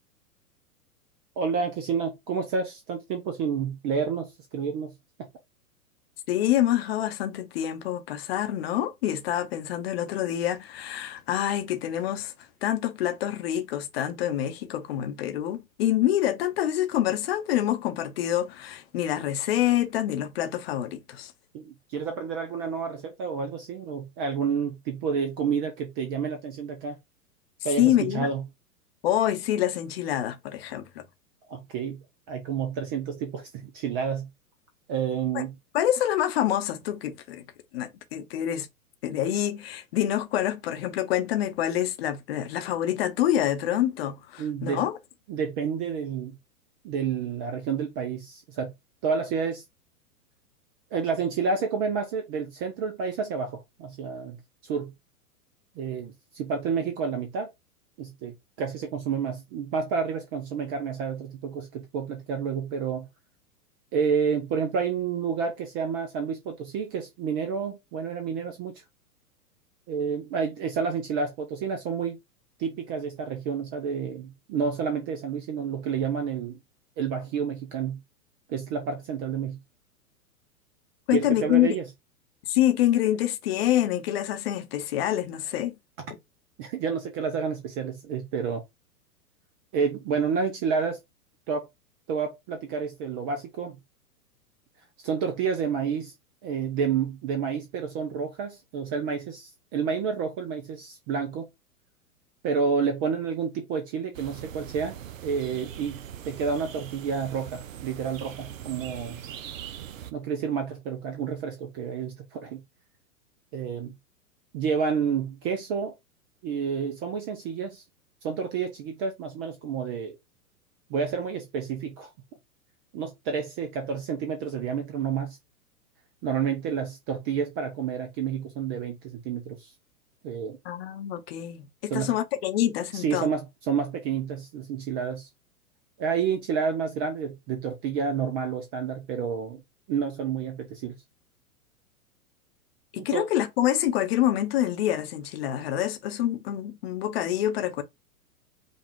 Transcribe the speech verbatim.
Hola, Cristina, ¿cómo estás? Tanto tiempo sin leernos, escribirnos. Sí, hemos dejado bastante tiempo pasar, ¿no? Y estaba pensando el otro día, ay, que tenemos tantos platos ricos, tanto en México como en Perú. Y mira, tantas veces conversando y no hemos compartido ni las recetas ni los platos favoritos. ¿Quieres aprender alguna nueva receta o algo así? ¿O algún tipo de comida que te llame la atención de acá, que hayas Sí, me llama. escuchado? Hoy sí, las enchiladas, por ejemplo. Ok, hay como trescientos tipos de enchiladas. Bueno, Em, ¿cuáles son las más famosas? Tú que, que- que- que eres de ahí, dinos cuáles, por ejemplo, cuéntame cuál es la, la la favorita tuya de pronto, de- ¿no? Depende del, de la región del país. O sea, todas las ciudades, eh, las enchiladas se comen más de- del centro del país hacia abajo, hacia el sur. Eh, si parte de México a la mitad, este, casi se consume más. Más para arriba se consume carne asada, otro tipo de cosas que te puedo platicar luego, pero eh, por ejemplo hay un lugar que se llama San Luis Potosí, que es minero, bueno, era minero hace mucho. Eh, ahí están las enchiladas potosinas, son muy típicas de esta región, o sea, de, no solamente de San Luis, sino lo que le llaman el, el Bajío mexicano, que es la parte central de México. ¿Quieres que te Cuéntame, ¿qué hable de ingre- ellas? sí, qué ingredientes tienen, qué las hacen especiales, no sé. Yo no sé qué las hagan especiales, eh, pero Eh, bueno, unas enchiladas, te voy a, te voy a platicar este, lo básico. Son tortillas de maíz, eh, de, de maíz, pero son rojas. O sea, el maíz es, el maíz no es rojo, el maíz es blanco, pero le ponen algún tipo de chile que no sé cuál sea, eh, y te queda una tortilla roja, literal roja, como, no quiero decir marcas, pero algún refresco que haya visto por ahí. Eh, Llevan queso, y son muy sencillas, son tortillas chiquitas, más o menos como de, voy a ser muy específico, unos trece catorce centímetros de diámetro, no más. Normalmente las tortillas para comer aquí en México son de veinte centímetros. Eh, Ah, ok. son Estas son las, más pequeñitas sí, son entonces. más, son más pequeñitas las enchiladas. Hay enchiladas más grandes de, de tortilla normal o estándar, pero no son muy apetecibles. Y creo que To- las comes en cualquier momento del día, las enchiladas, ¿verdad? Es, es un, un- un bocadillo para cualquier...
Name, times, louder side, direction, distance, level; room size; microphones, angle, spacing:
voice 1, 1.4-4.9 5.2-5.3 21.5-27.0 27.6-28.4 31.5-32.0 32.3-34.3 34.9-35.5 44.4-44.8 45.3-46.4 46.8-48.7 49.0-49.6 50.9-54.4 54.6-54.9 55.8-57.5 58.0-63.1 63.9-68.7 69.9-72.2 72.6-76.6 77.0-78.0 78.5-79.6 81.1-81.8 86.6-88.6 89.7-91.0 91.5-91.7 92.1-93.8 95.0-96.1 96.4-101.5 102.4-105.0 105.2-109.2 110.1-112.6 113.5-113.9 114.5-115.9 116.4-117.8 118.2-120.2 120.9-122.1 122.9-125.4 126.2-129.7 130.2-130.6 131.9-132.1 132.9-135.3 136.0-139.6 139.9-141.0 143.0-143.2, right 6 dB, 20° right, 0.4 m, -29 dB
voice 2, 6.3-12.3 12.6-21.3 27.8-28.3 29.0-31.0 35.3-35.4 35.7-37.4 37.7-38.7 39.0-45.0 81.1-81.7 82.5-85.7 130.6-133.3 142.9-147.8, left 12 dB, 40° left, 0.8 m, -26 dB
sound 1, 104.1-110.1, right 10 dB, 60° right, 0.7 m, -41 dB
5.2 x 2.4 x 3.6 m
figure-of-eight pair, 105°, 45 cm